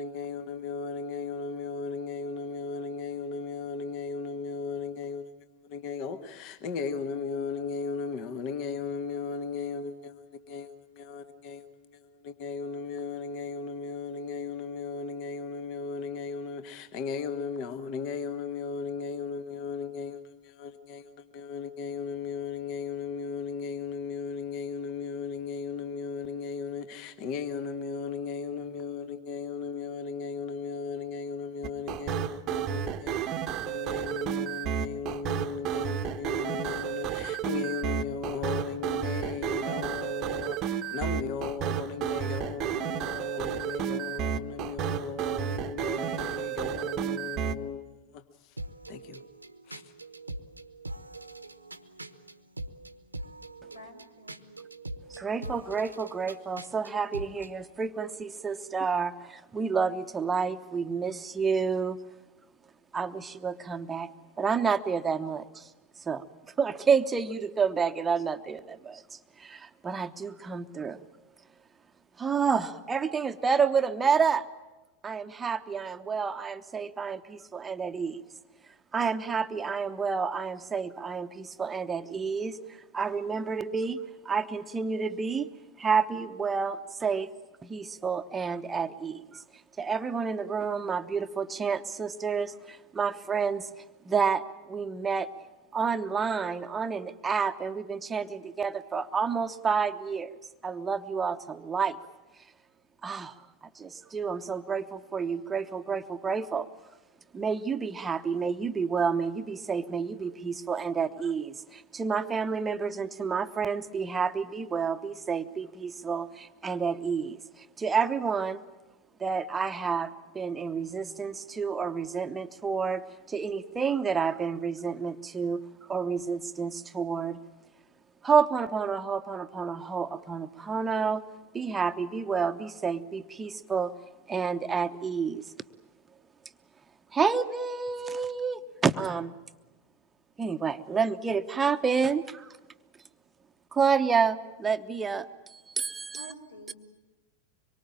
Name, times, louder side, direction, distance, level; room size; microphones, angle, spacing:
voice 1, 0.0-48.6 48.9-49.2 49.7-49.9, left 5 dB, 40° left, 1.4 m, -36 dB
sound 1, 31.6-47.5, right 10 dB, 35° right, 1.0 m, -32 dB
sound 2, 48.6-57.5, right 1 dB, 85° right, 1.1 m, -43 dB
voice 2, 53.7-54.4 146.2-146.7, right 1 dB, 85° left, 3.5 m, -47 dB
voice 3, 55.1-62.0 62.9-64.1 64.4-65.7 66.1-66.2 66.6-71.0 72.2-74.4 75.0-78.2 78.9-85.5 85.8-87.3 87.6-89.4 89.8-95.3 95.7-100.3 100.6-102.0 103.0-103.4 103.6-106.7 107.3-118.6 119.2-125.6 125.9-127.4 128.2-131.2 131.5-133.9 134.3-135.4 137.1-139.3 140.4-142.5 143.7-146.3, right 5 dB, 15° right, 1.0 m, -29 dB
25.0 x 23.5 x 8.8 m
figure-of-eight pair, 90°, 0 cm